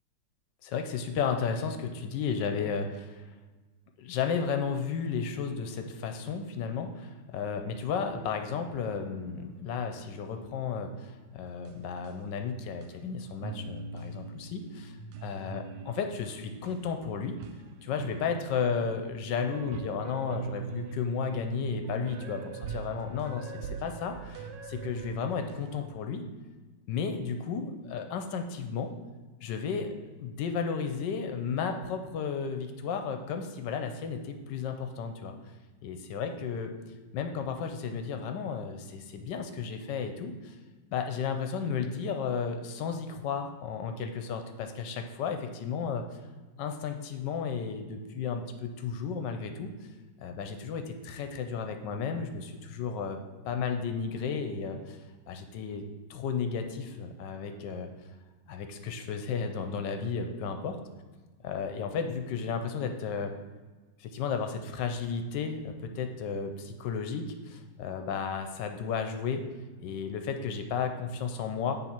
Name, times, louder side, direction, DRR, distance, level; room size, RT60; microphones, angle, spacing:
voice 1, 0.6-3.2 4.0-17.4 17.8-26.2 26.9-28.9 29.4-29.9 30.2-35.3 35.8-36.7 37.1-40.6 40.9-46.0 46.6-49.7 50.2-53.2 53.4-55.0 55.3-57.9 58.5-60.8 61.4-63.3 64.0-69.5 69.8-71.8, left 6 dB, 80° left, 6 dB, 1.3 m, -33 dB
sound 1, 7.9-9.0 9.3-9.4 9.8-10.1 11.2-11.3 11.6-11.7 12.0-12.1 12.8-12.9 13.4-25.9, right 4 dB, 85° right, 1.3 m, -42 dB
9.7 x 3.5 x 4.4 m, 1.3 s
omnidirectional pair, 2.0 m